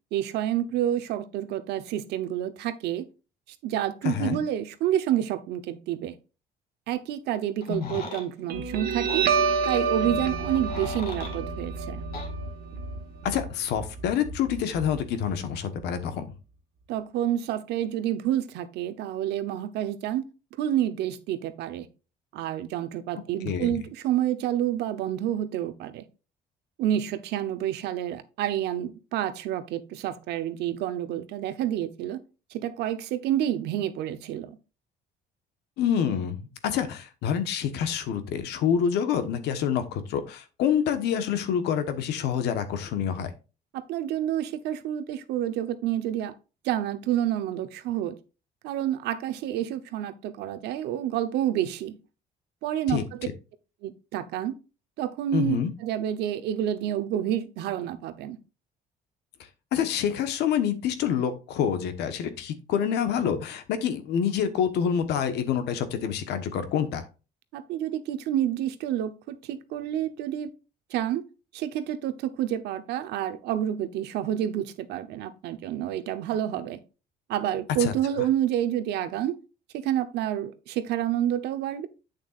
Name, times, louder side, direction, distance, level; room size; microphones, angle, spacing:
voice 1, 0.1-3.0 3.5-6.1 6.9-9.3 9.6-12.0 16.9-20.2 20.6-21.9 22.3-26.0 26.8-32.2 32.5-34.6 43.7-46.3 46.6-48.2 48.6-52.0 52.6-53.0 53.8-54.5 55.0-58.4 67.5-70.5 70.9-71.2 71.5-76.8 77.3-79.4 79.7-81.9, right 11 dB, 85° right, 0.9 m, -29 dB
voice 2, 4.0-4.4 7.7-8.0 13.2-16.2 23.4-23.7 35.8-43.3 52.9-53.0 55.3-55.7 59.7-67.0 77.8-77.9, left 8 dB, 80° left, 1.2 m, -27 dB
sound 1, 7.6-8.3 9.1-9.3 10.4-11.4 12.1-12.3, left 4 dB, 65° left, 2.0 m, -39 dB
Guitar, 8.5-15.5, right 5 dB, 65° right, 1.4 m, -29 dB
8.4 x 6.7 x 2.5 m
cardioid pair, 110°, 17 cm